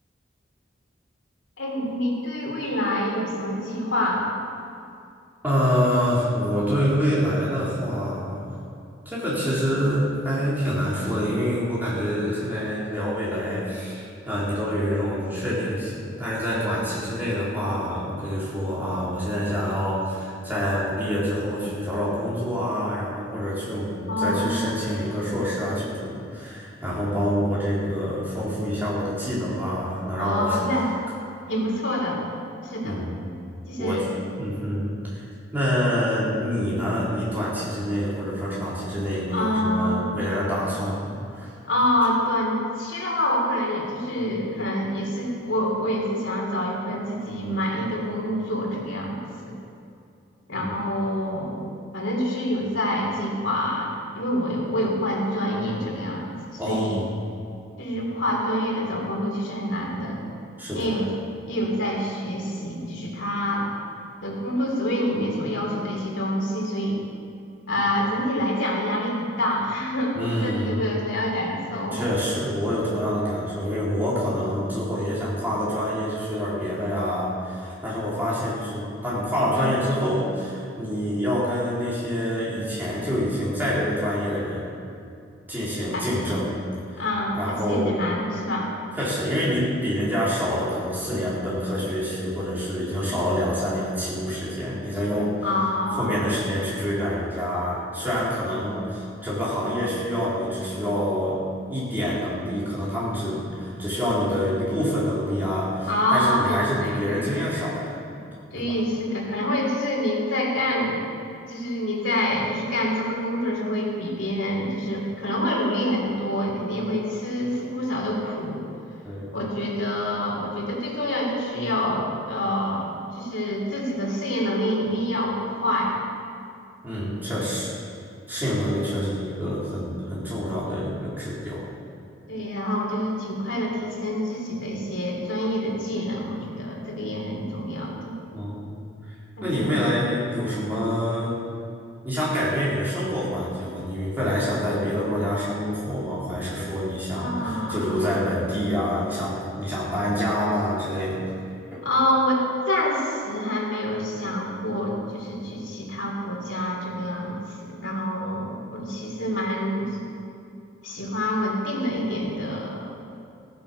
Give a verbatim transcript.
哎，你对未来有什么计划？呃，我对未来的话，这个其实还挺难说的，因为我感觉现在聊未来，啊、你都有一种不确定性。但是在短期之内的话，我可以说啊，我现在想要在我毕业之后去找找工作啊，然后或者去再去申请一个硕士啊去读，然后帮我这个丰富一下我的技能啊，能让我哦，那挺不错的。是的，嗯，我就是嗯哼。那你呢？你短期之内或者说长期之内，你有什么嗯。未来的打算吗？哦，短期的话，我可能也就是可能也是我我也是想要找一份自己满意的工作这个样子，然后反正就是有在计划，因为我有我有换专业这个样子，所以哦，就是跨专业的找工作其实很难的，是的，也有也有在学习，就是他的工作职位里面所要求的一些东西，所以啊、整体来讲压力很大，我不知道你有没有嗯，同样的感受。确实，我有同样的感受，因为我可能之后也想跨个专业去学点儿别的呀，但是我发现就是当你跨了专业之后，你要跟那些以前就已经在这个专业的人进行还竞争，啊，然还是有点后难，是吧？确实，因为你比人家少了可能四年的本科学习，或者是已经少了两三年的起步时间，你再用后面的啊，时间去追赶人家，虽然可能整个行业需要你只需要一点能力，可能他们只只需要你的一部分能力啊，但是你还是比别人经验少的，对吧？对，是的，可能会就是你在干，就是你在就是干这份工作的时候，会比别人就是可能会努力很多，肯定也会吃吃不少的苦。对，我觉得，我觉得最重要就是要呃，就是自己的适应能力一定要快。嗯，确实，适应能力确实一个很很重要的一个指标。对，然后就是尽快的提升自己的一些专业的技能，我觉得这个也很重要的。嗯，那你未来有什么？你想改变你的生活环境吗？你未来想在别的国家生活吗？还是说你想就留在啊，本地呀？你想你想搬家吗之类的？啊，我暂时还没有想过，就是去其他国家这个样子。然后我其实蛮喜欢稳定的一点的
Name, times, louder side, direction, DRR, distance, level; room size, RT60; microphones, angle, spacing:
voice 1, 1.6-4.3 24.1-24.7 30.2-30.9 31.5-32.2 32.6-33.0 33.7-34.0 39.3-40.1 41.6-49.5 50.5-51.6 51.9-53.9 54.1-57.0 57.8-60.3 60.7-61.1 61.5-63.7 64.2-67.0 67.7-72.0 79.6-79.7 85.9-86.3 87.0-88.7 95.4-96.2 105.9-107.4 108.2-111.0 111.5-118.6 119.3-125.9 132.3-138.2 139.4-139.8 147.1-148.1 151.8-160.0 160.8-162.9, left 1 dB, 90° left, -1 dB, 3.2 m, -26 dB
voice 2, 5.4-8.5 9.1-30.6 32.8-33.2 33.8-34.1 34.4-35.3 35.5-41.5 50.6-50.7 56.6-57.1 60.6-60.9 70.2-70.8 71.9-84.7 85.5-86.6 86.9-87.0 87.3-87.9 89.0-95.5 96.0-101.4 101.7-108.0 108.5-108.8 119.0-119.3 126.8-127.7 128.3-131.7 138.3-138.7 139.4-141.3 142.0-151.3 151.7-151.8, equal, 10° right, -8 dB, 4.1 m, -26 dB
15.0 x 10.0 x 7.1 m, 2.5 s
head